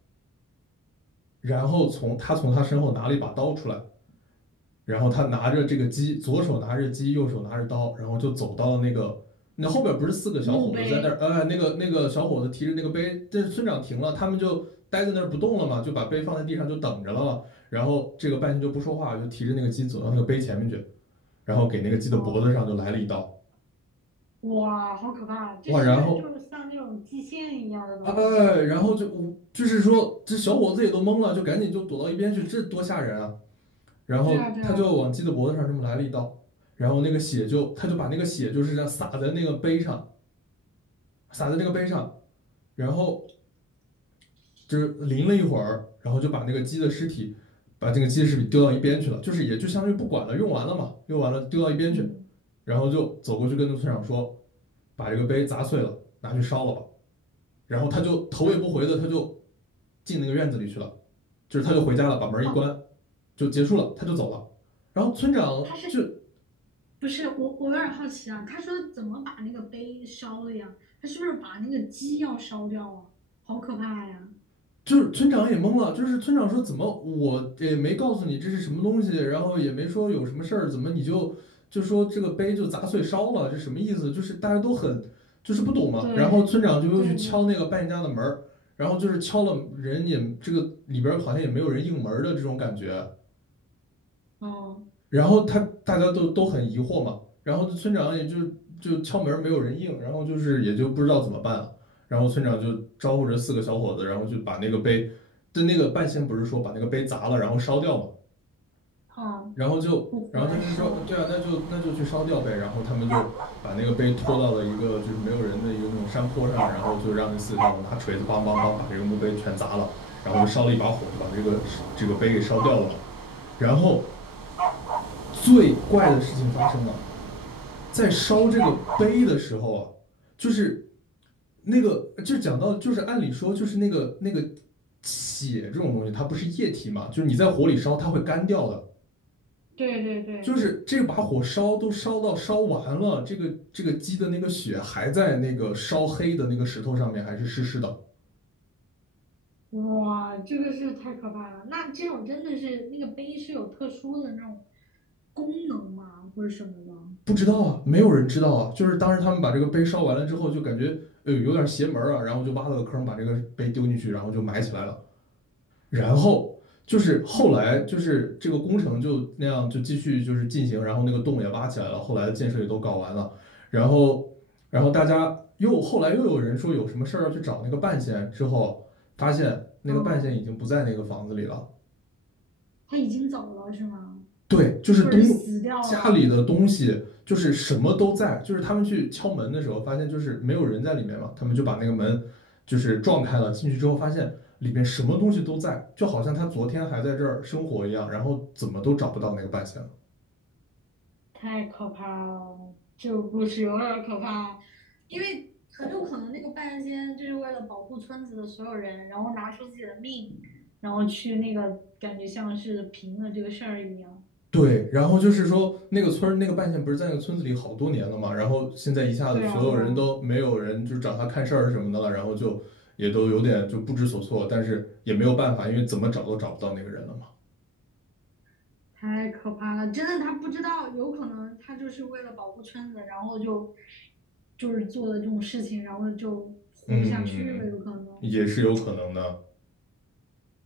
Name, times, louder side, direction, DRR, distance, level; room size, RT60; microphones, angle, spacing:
voice 1, 1.4-3.8 4.9-9.1 9.6-14.6 14.9-17.4 17.7-20.8 21.5-23.2 25.7-26.2 28.1-33.3 34.1-36.3 36.8-40.0 41.3-42.0 42.8-43.1 44.7-45.8 46.0-47.3 47.8-52.0 52.7-54.2 55.0-55.9 56.2-56.7 57.7-59.2 60.1-60.9 61.5-62.7 63.4-64.4 65.0-66.0 74.9-81.3 81.7-85.0 85.4-88.3 88.8-93.1 95.1-97.1 97.5-101.7 102.1-105.0 105.5-108.0 109.6-110.0 110.3-113.3 113.6-123.0 123.6-124.0 125.3-127.0 127.9-129.9 130.4-130.7 131.6-134.4 135.0-138.8 140.4-147.9 157.3-160.9 161.2-164.9 165.9-166.4 166.9-174.2 174.7-175.3 175.6-178.7 179.2-179.6 179.8-181.6 184.5-185.4 185.8-187.0 187.3-192.2 192.7-194.3 194.6-199.8 214.5-222.5 223.0-224.8 225.1-227.2 236.9-237.7 238.2-239.3, equal, 40° left, -1 dB, 1.0 m, -24 dB
voice 2, 10.4-11.1 22.1-22.5 24.4-28.5 34.3-34.9 51.9-52.2 62.4-62.5 65.6-65.9 67.0-70.7 71.0-73.1 73.5-74.3 86.0-86.5 87.0-87.6 94.4-94.8 109.1-109.5 110.1-111.1 128.6-128.8 139.8-140.5 149.7-154.6 155.4-157.2 167.3-167.4 167.7-167.9 179.9-180.3 182.9-184.2 185.0-186.2 201.3-205.4 205.7-210.4 210.8-211.7 212.0-214.2 219.3-220.0 229.0-234.1 234.6-236.5 236.9-238.4, right 1 dB, 40° right, 0 dB, 0.9 m, -31 dB
sound 1, 110.5-129.3, right 7 dB, 85° right, 0.5 m, -32 dB
3.0 x 2.8 x 2.5 m, 0.41 s
wide cardioid pair, 70°, 33 cm